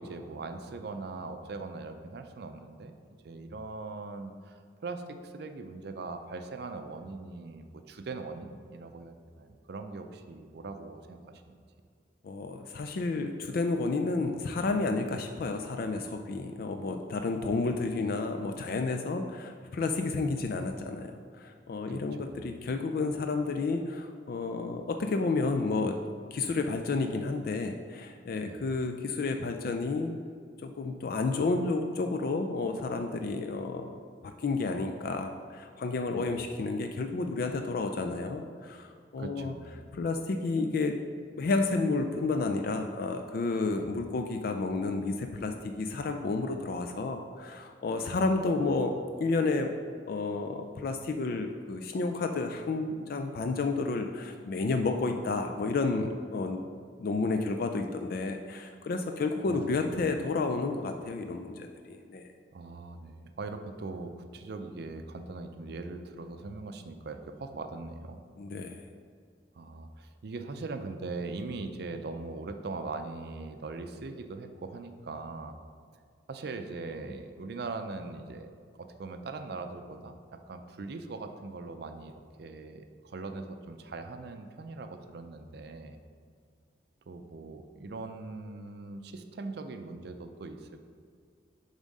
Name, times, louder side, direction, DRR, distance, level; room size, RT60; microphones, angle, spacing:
voice 1, 0.0-2.9 3.2-4.6 4.8-11.6 21.9-22.4 28.4-28.6 34.6-34.8 36.2-36.3 39.2-39.8 43.7-43.9 48.1-48.5 59.5-60.0 62.5-68.2 69.6-75.6 76.3-80.2 80.5-82.1 82.4-86.0 87.1-90.8, right 3 dB, 65° right, 7 dB, 0.5 m, -41 dB
voice 2, 12.2-26.0 26.3-30.2 30.6-33.9 34.2-39.5 39.9-41.0 41.4-49.7 50.1-56.6 57.0-62.3 68.4-68.8, left 3 dB, 55° left, 5 dB, 0.4 m, -31 dB
7.1 x 3.7 x 5.3 m, 2.1 s
head